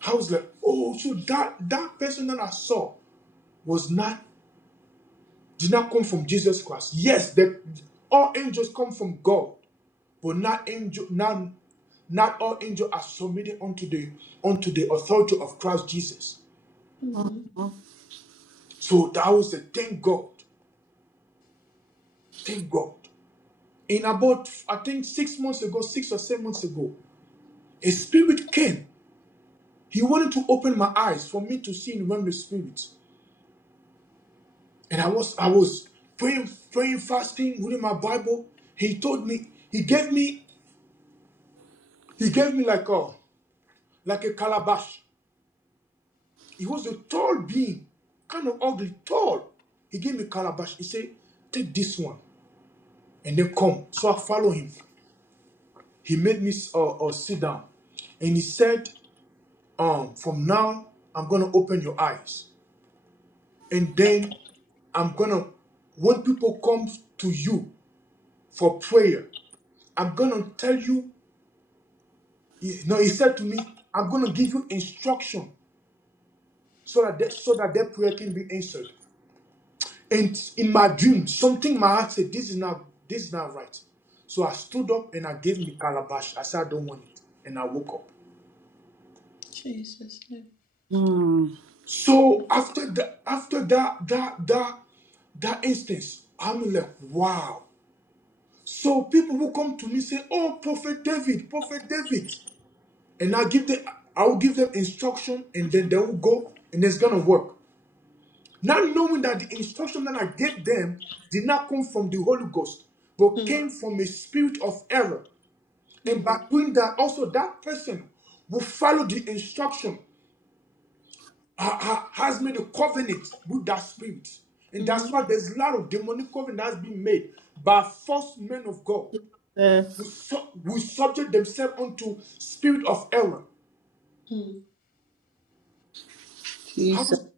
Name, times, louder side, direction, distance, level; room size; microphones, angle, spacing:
voice 1, 0.0-2.9 3.7-4.2 5.6-7.8 8.1-9.5 10.2-11.5 12.1-14.1 14.4-16.3 18.8-20.3 22.4-22.9 23.9-26.9 27.8-28.8 29.9-32.9 34.9-35.8 36.2-38.4 38.8-39.4 39.7-40.3 42.2-43.1 44.1-45.0 46.6-47.8 48.3-49.4 49.9-51.1 51.5-52.1 53.2-54.7 56.1-57.6 58.0-58.8 59.8-60.8 61.1-62.4 63.7-64.3 64.9-65.4 66.0-67.6 68.6-69.2 70.0-71.1 72.6-73.6 73.9-75.5 76.9-78.8 79.8-82.8 83.1-83.7 84.3-87.0 87.5-88.0 91.9-94.8 95.3-97.6 98.7-102.4 103.2-103.8 104.2-107.5 108.6-111.0 111.3-112.7 113.2-115.2 116.1-118.0 118.5-120.0 121.6-123.2 123.5-124.1 124.7-127.2 127.6-129.1 130.0-132.1 132.4-133.4 136.9-137.2, right 1 dB, 10° right, 1.1 m, -24 dB
voice 2, 17.0-17.5 64.0-64.1 77.3-77.4 78.8-78.9 89.4-90.5 111.1-111.2 113.4-113.5 116.0-116.4 124.8-125.1 134.3-134.6, left 2 dB, 45° left, 2.3 m, -34 dB
voice 3, 90.9-91.6 129.6-129.9 136.4-137.2, right 4 dB, 85° right, 0.7 m, -22 dB
23.0 x 12.5 x 2.3 m
head